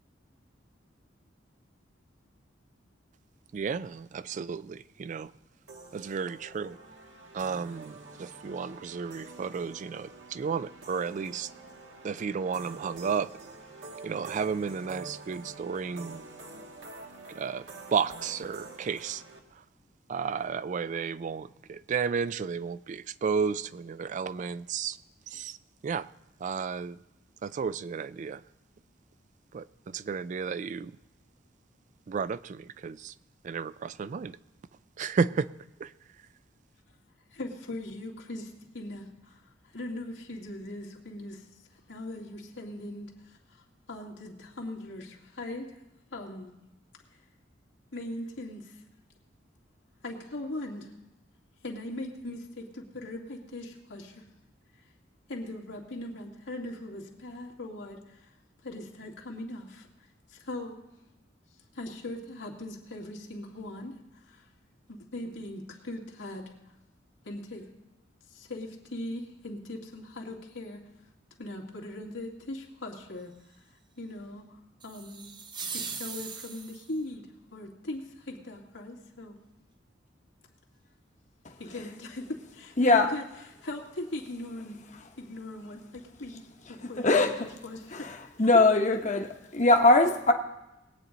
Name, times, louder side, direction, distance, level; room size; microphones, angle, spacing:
voice 1, 3.5-5.3 5.9-6.8 7.3-11.5 12.0-13.3 14.0-16.2 17.3-17.7 17.9-19.2 20.1-25.0 25.3-25.6 25.8-26.1 26.4-27.0 27.4-28.4 29.5-30.9 32.1-33.1 33.4-34.4 35.0-35.5 35.8-35.9, right 6 dB, 40° right, 0.3 m, -32 dB
sound 1, 5.7-19.4, right 2 dB, 75° right, 1.5 m, -47 dB
voice 2, 37.3-39.4 39.7-41.5 41.9-43.4 43.9-45.7 46.1-46.5 47.9-48.8 50.0-50.9 51.6-54.3 55.3-58.3 58.6-59.9 60.3-60.8 61.7-64.0 64.3-64.4 64.9-66.5 67.2-67.7 68.3-70.8 71.4-73.3 74.0-74.4 74.8-75.3 75.7-79.4 81.6-83.2 83.6-84.8 85.2-88.1 88.7-88.8 89.1-89.3, left 1 dB, 90° left, 2.2 m, -40 dB
sound 2, 74.8-77.0, right 5 dB, 25° right, 0.7 m, -39 dB
voice 3, 82.8-83.1 87.0-87.4 87.9-88.1 88.4-89.2 89.5-90.3, left 2 dB, 40° left, 1.0 m, -20 dB
21.0 x 8.8 x 3.9 m
head